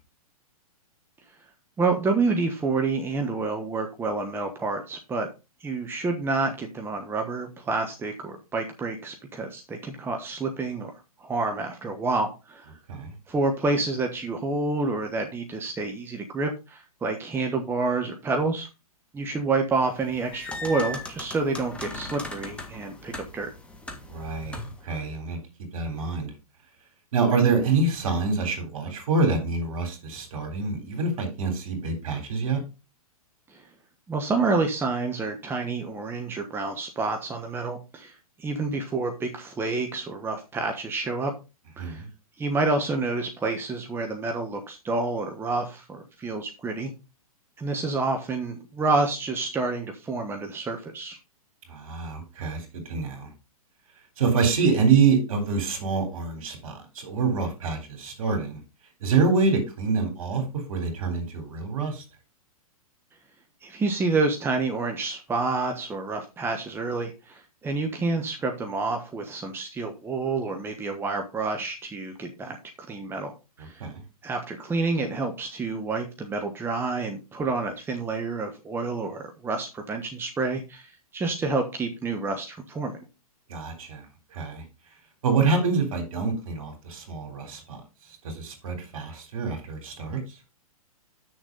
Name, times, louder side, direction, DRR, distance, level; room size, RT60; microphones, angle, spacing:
voice 1, 1.8-5.3 5.6-10.9 11.2-12.7 13.3-18.7 19.1-23.5 33.5-33.6 34.1-41.3 41.8-42.0 42.4-46.9 47.6-51.2 63.6-72.6 72.9-73.8 74.2-82.9, right 3 dB, 10° right, 4 dB, 1.1 m, -28 dB
sound 1, 19.9-24.9, left 2 dB, 5° left, 1.4 m, -38 dB
voice 2, 24.1-25.4 25.7-26.3 27.1-32.6 41.8-42.1 51.7-53.3 54.2-58.6 59.0-60.4 60.7-62.0 73.8-74.0 83.5-84.0 84.3-84.6 85.2-87.8 88.2-90.2, right 4 dB, 65° right, 5 dB, 3.7 m, -26 dB
8.1 x 6.6 x 3.9 m, 0.28 s
hypercardioid pair, 120°, 19 cm